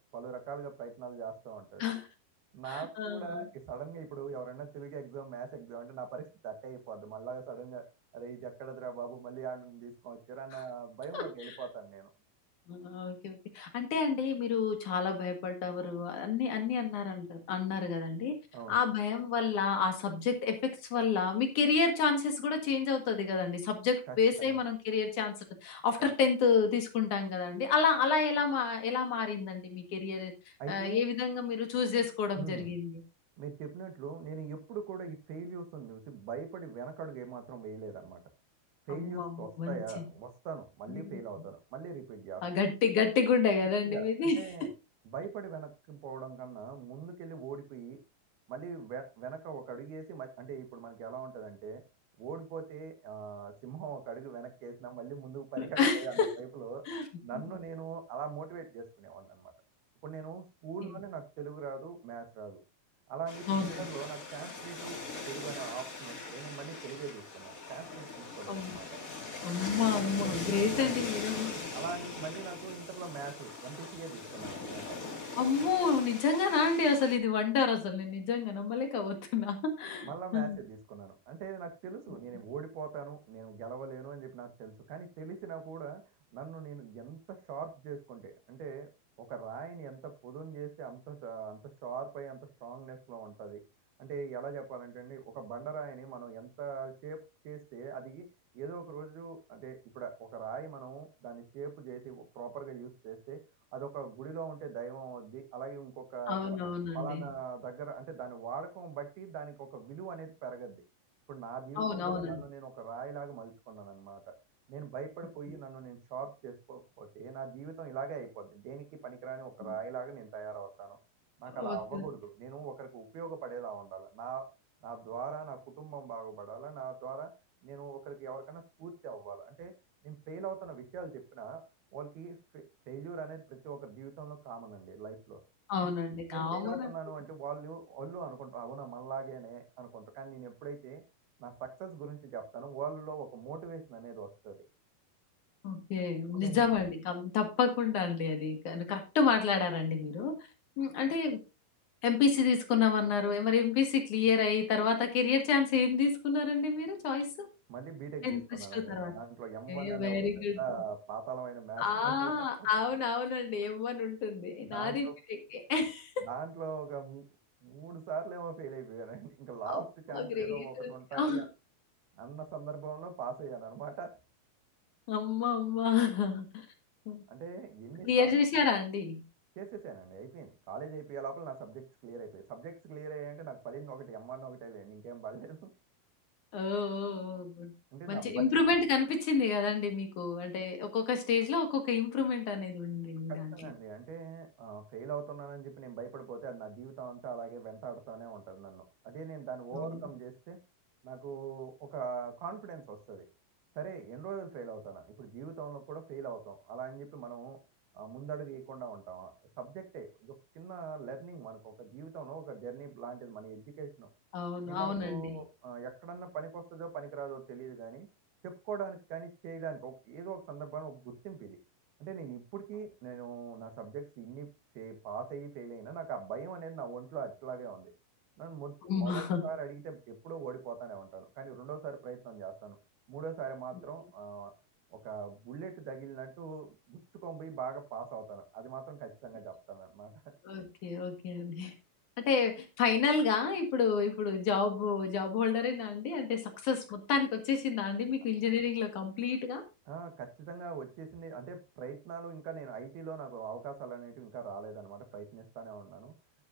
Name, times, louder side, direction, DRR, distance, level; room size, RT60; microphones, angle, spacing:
voice 1, 0.0-1.9 2.5-7.8 8.1-12.1 18.5-18.8 24.1-24.6 30.6-31.0 32.4-32.7 33.4-38.2 38.9-42.4 43.8-44.7 45.1-48.0 48.5-51.8 52.2-56.8 57.2-59.5 60.0-62.6 63.1-69.0 71.7-75.0 80.0-86.0 86.3-88.9 89.2-93.6 94.0-98.3 98.5-103.4 103.7-106.4 106.9-110.8 111.3-114.3 114.7-121.0 121.4-124.5 124.8-127.3 127.6-129.7 130.0-131.6 131.9-135.4 135.8-135.9 136.3-141.0 141.4-144.6 146.3-146.6 157.7-162.7 164.6-165.1 166.2-167.3 167.6-171.5 172.1-174.1 177.3-178.3 179.6-185.7 187.9-188.5 193.3-200.6 201.0-203.3 203.8-207.6 208.0-214.1 214.6-218.1 218.4-221.6 222.0-224.5 224.8-227.9 228.4-232.8 233.1-234.5 234.9-240.1 249.9-256.1, right 6 dB, 90° right, 7 dB, 3.6 m, -42 dB
voice 2, 2.7-3.4 11.1-11.6 12.7-18.4 18.7-30.3 30.7-33.0 38.9-40.0 40.9-41.2 42.4-44.7 55.6-56.3 56.9-57.1 60.8-60.9 63.5-63.8 68.5-68.8 69.4-71.6 75.4-80.6 106.3-107.3 111.8-112.4 119.6-119.7 121.6-122.0 135.7-136.9 145.6-150.4 150.8-151.4 152.0-157.5 158.2-158.4 158.7-159.1 159.7-160.6 161.8-166.3 169.7-169.8 170.1-171.4 175.1-176.7 177.1-177.2 178.1-179.2 186.5-187.7 188.1-193.5 199.7-200.0 214.3-215.4 228.8-229.4 240.4-241.7 242.3-249.6, left 5 dB, 60° left, 6 dB, 2.9 m, -30 dB
sound 1, 63.3-77.2, left 3 dB, 30° left, 1.9 m, -41 dB
12.0 x 11.0 x 2.6 m, 0.29 s
omnidirectional pair, 4.3 m